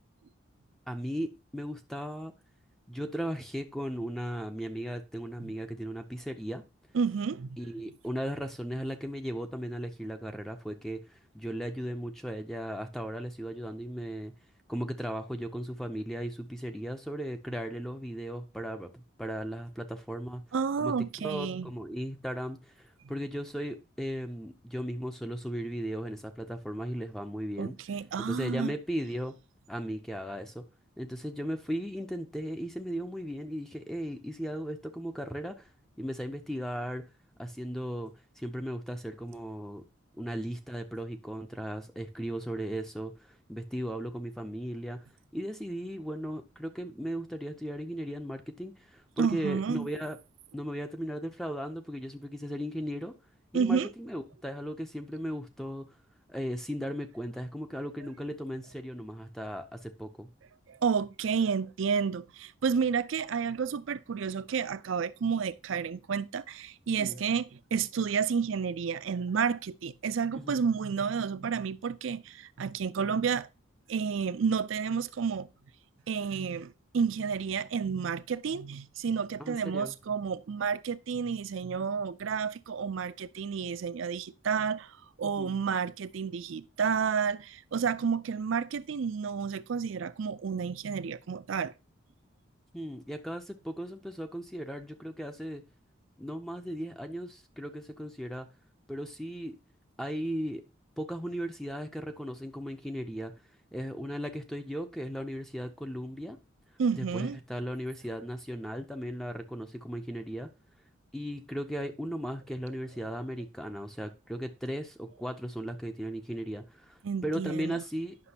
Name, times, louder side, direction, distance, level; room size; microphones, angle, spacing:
voice 1, 0.9-2.3 2.9-6.6 7.6-14.3 14.7-20.4 20.8-27.7 28.2-29.3 29.7-30.6 31.0-35.7 36.0-37.0 37.4-39.8 40.2-45.0 45.3-50.2 50.5-53.1 53.5-55.8 56.3-60.3 67.0-67.2 70.3-70.6 79.4-79.9 85.2-85.6 92.7-95.6 96.2-98.5 98.9-99.6 100.0-100.6 101.0-103.3 103.7-106.4 107.0-110.5 111.1-118.2, equal, ahead, 0.4 m, -36 dB
voice 2, 6.9-7.6 20.5-21.7 27.6-28.7 49.2-49.9 53.5-53.9 60.7-73.5 73.9-75.5 76.1-91.7 106.8-107.4 117.0-117.8, right 6 dB, 75° right, 0.4 m, -31 dB
9.7 x 6.0 x 2.8 m
head